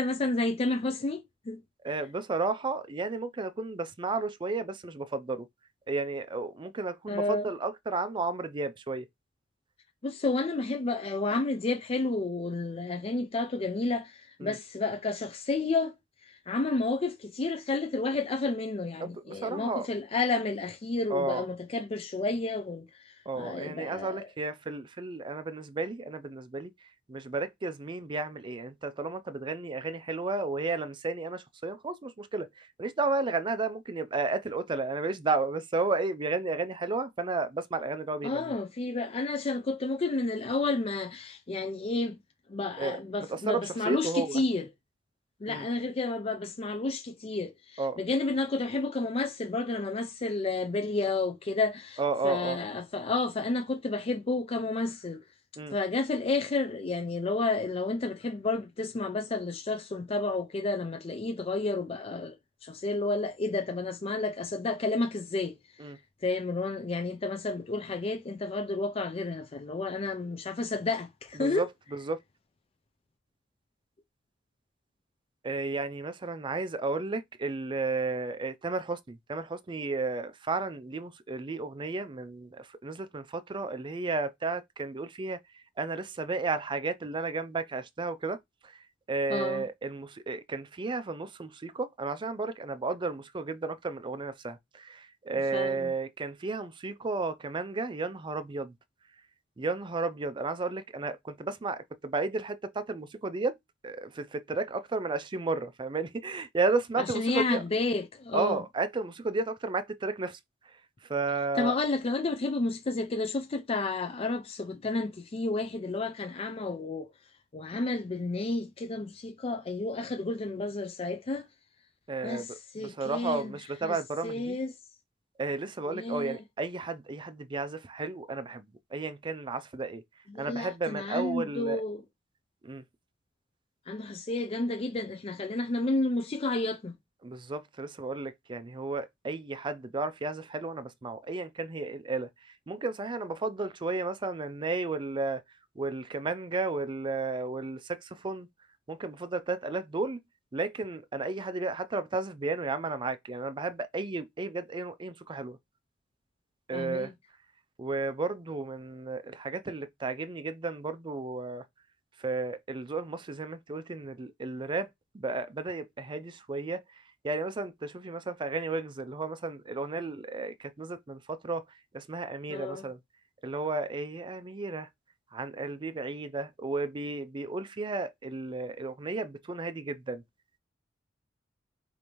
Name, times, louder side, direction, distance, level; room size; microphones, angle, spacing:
voice 1, 0.0-1.6 7.1-7.5 10.0-15.9 16.3-24.3 38.2-42.2 42.5-44.7 45.4-55.2 55.7-62.3 62.6-65.6 66.2-71.7 89.3-89.7 95.5-95.9 107.0-108.6 111.5-117.1 117.5-121.5 122.2-123.5 123.8-123.9 124.2-124.7 125.9-126.4 130.3-132.0 133.9-136.9 156.7-157.1 172.5-172.8, left 3 dB, 30° left, 0.4 m, -31 dB
voice 2, 1.8-5.5 5.9-9.1 14.4-14.6 19.0-19.9 21.1-21.4 23.3-26.7 27.1-38.5 42.8-43.0 43.3-44.4 45.5-45.7 47.8-48.0 52.0-52.6 55.6-55.8 65.8-66.0 71.4-72.2 75.4-88.4 88.6-98.7 99.6-103.6 103.8-107.6 108.3-110.4 111.1-111.8 122.1-122.5 122.8-124.6 125.4-128.6 128.9-130.0 130.4-131.8 132.6-132.8 137.2-145.4 145.8-148.5 148.9-150.2 150.5-155.6 156.7-157.1 157.8-161.6 162.2-164.9 165.1-166.8 167.2-171.6 171.9-173.0 173.4-174.9 175.3-180.2, right 3 dB, 25° right, 0.4 m, -33 dB
5.0 x 2.6 x 3.0 m
head